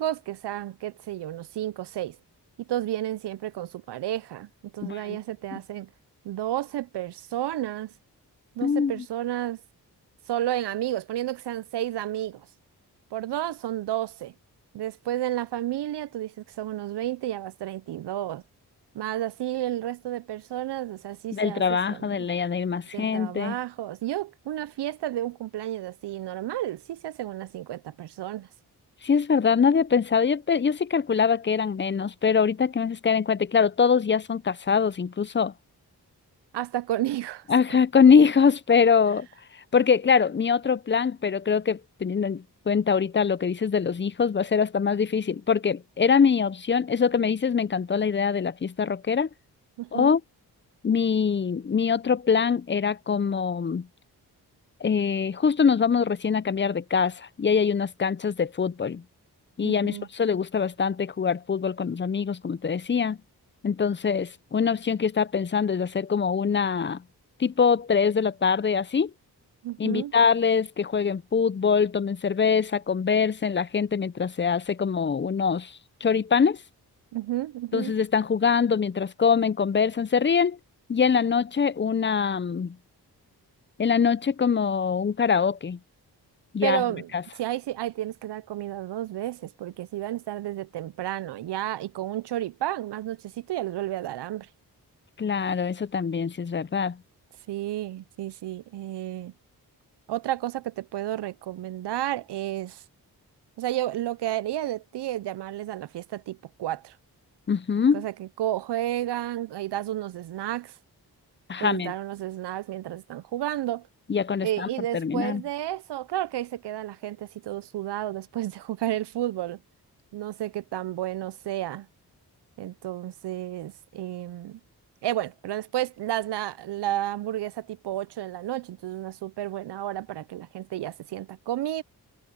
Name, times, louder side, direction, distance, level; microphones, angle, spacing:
voice 1, 0.0-2.2 2.7-5.9 6.2-7.9 8.6-9.6 10.3-12.5 13.1-14.3 14.7-18.4 18.9-21.6 21.9-22.3 22.9-28.5 36.5-37.4 49.8-50.1 59.6-60.1 69.6-70.1 77.1-78.0 86.6-87.1 87.4-94.5 97.5-99.3 100.1-102.8 103.6-107.0 107.9-110.8 111.6-113.9 114.4-119.6 120.1-121.9 122.6-124.6 125.0-131.8, right 13 dB, 75° right, 0.6 m, -31 dB
voice 2, 4.8-5.2 8.6-9.0 21.3-23.6 29.0-35.5 37.5-39.3 39.7-49.3 49.9-50.2 50.8-53.9 54.8-59.0 59.6-63.2 63.6-67.0 67.4-69.1 69.8-76.6 77.7-80.6 80.9-82.8 83.8-85.8 86.5-86.8 87.1-87.2 95.2-97.0 107.5-108.0 111.5-111.9 114.1-114.7 114.9-115.4, left 6 dB, 30° left, 0.5 m, -23 dB
cardioid pair, 45°, 41 cm